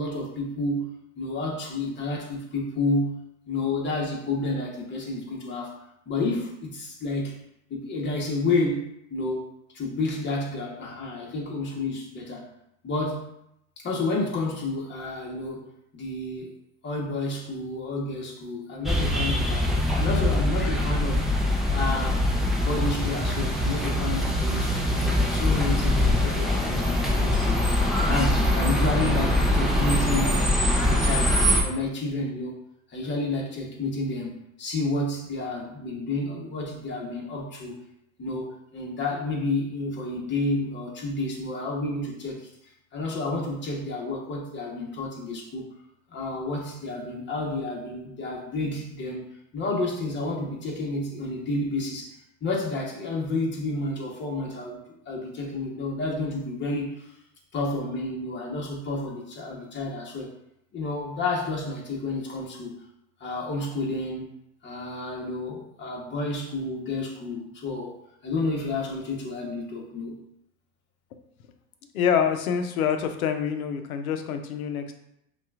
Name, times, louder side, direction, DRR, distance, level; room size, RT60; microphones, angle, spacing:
voice 1, 0.0-3.2 3.5-5.7 6.1-7.4 7.7-12.5 12.8-13.3 13.8-15.6 15.9-16.5 16.8-21.4 21.7-22.2 22.6-30.5 30.8-32.6 32.9-37.8 38.2-42.5 42.9-45.6 46.1-49.2 49.5-52.1 52.4-57.1 57.5-60.3 60.7-62.8 63.2-64.3 64.6-67.9 68.2-70.2, left 2 dB, 25° left, -2 dB, 1.1 m, -30 dB
sound 1, 18.8-31.6, left 1 dB, ahead, 0.4 m, -23 dB
voice 2, 71.9-74.9, left 8 dB, 80° left, 7 dB, 0.6 m, -26 dB
5.4 x 2.4 x 2.4 m, 0.80 s
hypercardioid pair, 95°, 42 cm